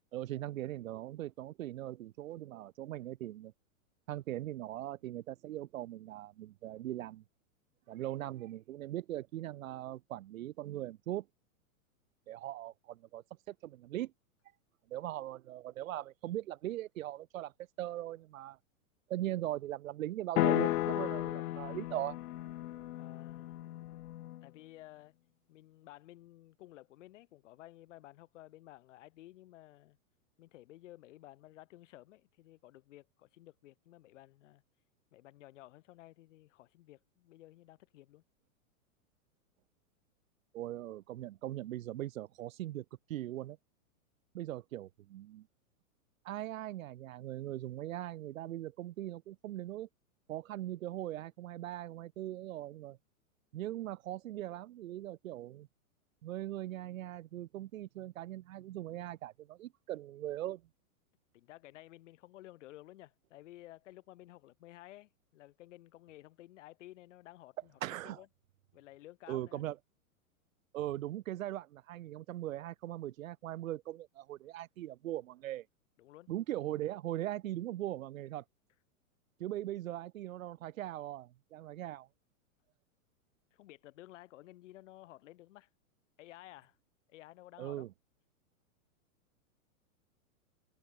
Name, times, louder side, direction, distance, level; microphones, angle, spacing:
voice 1, 0.1-3.5 4.1-7.2 7.9-11.3 12.3-14.1 14.9-17.5 17.8-18.6 19.1-22.2 40.5-43.6 44.3-45.5 46.2-49.9 50.3-53.0 53.5-55.7 56.2-60.6 67.8-68.2 69.3-69.8 70.7-75.6 76.3-78.4 79.4-82.1 87.6-87.9, right 14 dB, 65° right, 1.3 m, -40 dB
sound 1, 20.4-24.5, left 14 dB, 90° left, 0.6 m, -34 dB
voice 2, 23.0-23.6 24.4-25.1 25.5-30.0 30.4-34.6 35.1-38.2 61.3-68.3 68.7-69.7 76.0-76.3 83.5-85.7 86.2-86.8 87.1-87.8, left 15 dB, 55° left, 6.7 m, -54 dB
hypercardioid pair, 150°, 43 cm